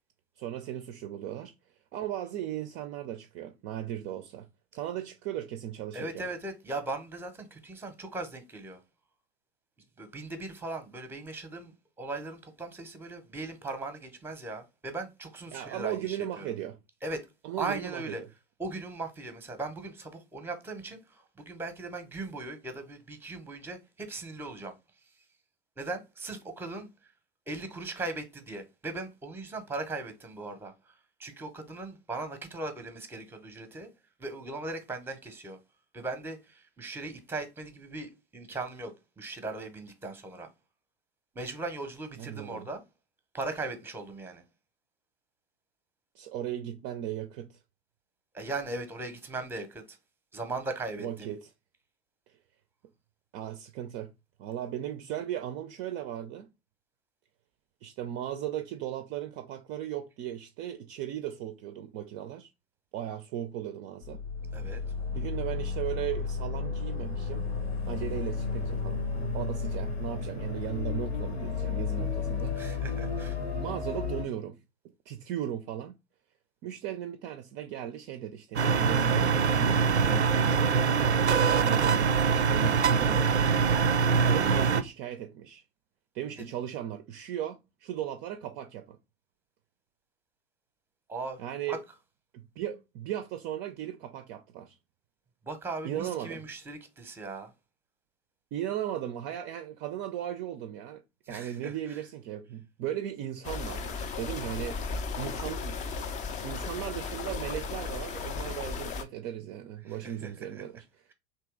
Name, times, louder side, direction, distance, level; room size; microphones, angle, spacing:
voice 1, 0.4-1.5 1.9-4.5 4.7-6.3 15.5-16.8 17.4-18.3 42.2-42.7 46.2-47.6 51.0-51.4 53.3-54.1 54.4-56.5 57.8-62.5 62.9-64.2 64.7-64.8 65.1-67.5 67.8-69.1 69.3-72.8 73.6-74.6 75.1-75.9 76.6-83.3 84.2-85.6 86.1-89.0 91.4-91.8 92.6-94.8 95.8-96.4 98.5-101.0 101.3-104.8 105.2-105.8 106.4-110.9, right 11 dB, 35° right, 0.4 m, -37 dB
voice 2, 5.9-8.8 10.0-16.5 17.0-17.3 17.6-18.2 18.6-24.7 25.8-27.1 27.5-33.9 34.2-35.6 35.9-40.5 41.3-42.8 43.3-44.4 48.3-50.0 50.3-51.3 64.5-64.8 72.5-73.4 86.4-86.5 91.1-91.4 91.7-91.8 95.4-97.5 101.3-101.7 109.9-110.6, right 2 dB, 5° right, 0.7 m, -38 dB
sound 1, 64.0-74.2, left 5 dB, 85° left, 1.0 m, -33 dB
sound 2, 78.6-84.8, right 5 dB, 90° right, 0.5 m, -24 dB
sound 3, 103.4-109.1, left 5 dB, 25° left, 0.4 m, -35 dB
2.9 x 2.8 x 3.5 m
figure-of-eight pair, 85°, 32 cm